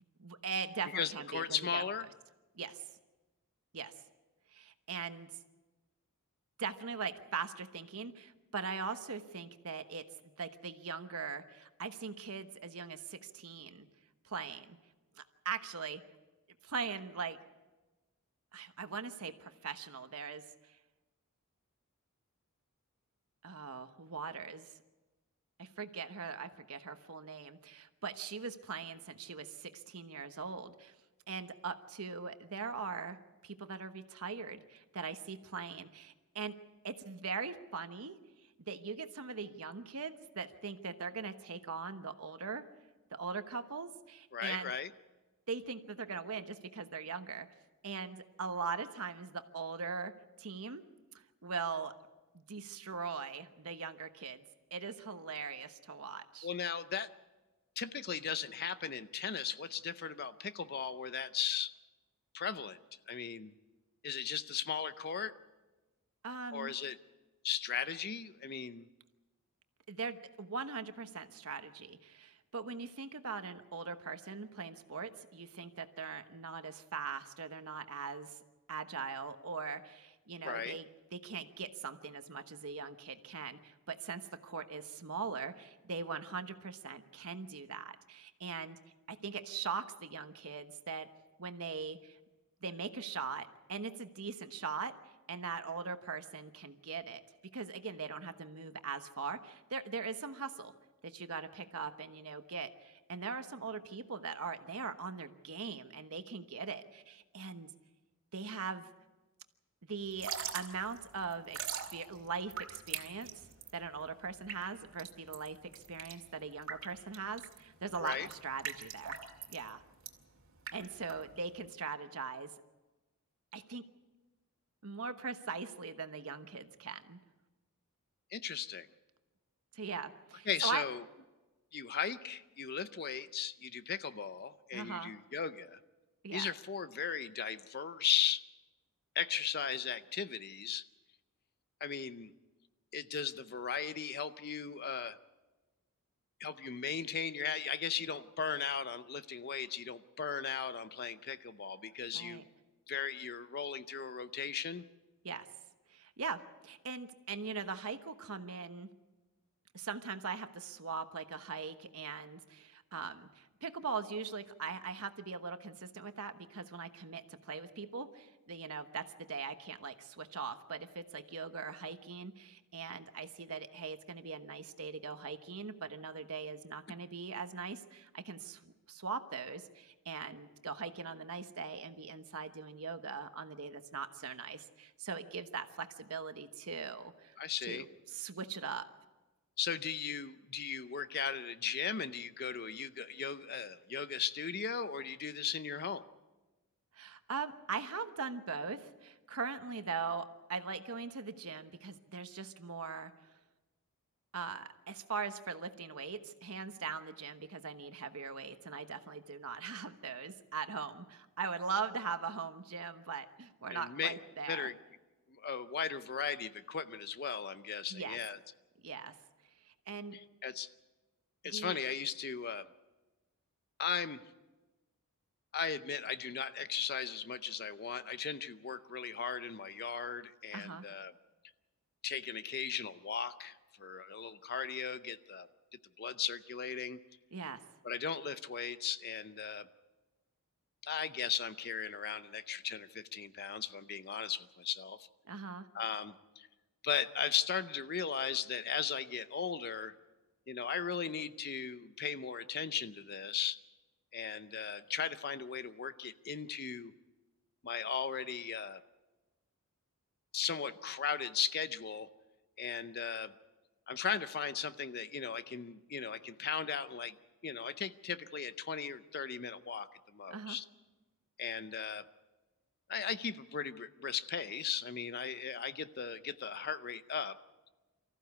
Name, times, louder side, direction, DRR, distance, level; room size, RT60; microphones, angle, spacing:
voice 1, 0.2-1.8 2.5-2.8 3.7-3.9 4.5-5.3 6.6-10.0 10.4-13.9 14.2-14.8 15.2-16.0 16.6-17.4 18.5-20.8 23.4-24.7 25.6-30.9 31.3-33.2 33.4-36.5 36.8-38.2 38.6-42.6 43.1-44.7 45.5-47.5 47.8-50.1 50.4-50.8 51.4-51.9 52.3-54.4 54.7-56.5 66.2-66.7 69.9-78.4 78.7-88.8 89.1-91.1 91.4-92.2 92.6-94.9 95.3-97.2 97.5-100.7 101.0-107.7 108.3-108.9 109.8-113.3 113.7-119.2 119.5-119.8 120.7-122.5 123.5-123.8 124.8-127.2 129.7-130.8 134.7-135.1 136.2-136.5 152.1-152.4 155.2-155.5 155.9-158.9 159.7-187.3 187.7-188.8 196.9-203.1 204.3-214.7 217.9-218.2 218.8-219.1 219.9-220.2 221.4-221.8 230.5-230.9 237.3-237.6 245.2-245.7 270.3-270.6, right 5 dB, 75° right, 9 dB, 1.1 m, -41 dB
voice 2, 0.9-2.1 44.3-44.9 56.4-57.1 57.8-61.7 62.3-62.8 63.1-63.5 64.0-65.3 66.5-67.0 67.4-68.9 80.4-80.8 118.0-118.3 128.3-128.9 130.5-131.0 131.7-135.8 136.3-138.4 139.1-140.8 141.8-142.3 142.9-145.2 146.4-152.4 152.9-154.8 187.4-187.8 189.6-196.1 213.7-214.1 214.5-214.7 215.3-218.4 220.1-220.7 221.4-222.7 223.8-224.2 225.5-231.1 232.0-235.5 236.0-237.0 237.8-239.7 240.8-245.1 245.7-246.5 246.8-249.9 250.5-253.6 254.1-256.9 257.6-258.8 260.3-262.1 262.6-263.3 263.9-267.2 267.4-270.6 271.4-272.0 272.9-277.4, left 7 dB, 45° left, 13 dB, 0.6 m, -37 dB
Drip / Trickle dribble, 110.1-121.7, right 8 dB, 60° right, 2.3 m, -43 dB
24.5 x 14.5 x 8.2 m, 1.1 s
head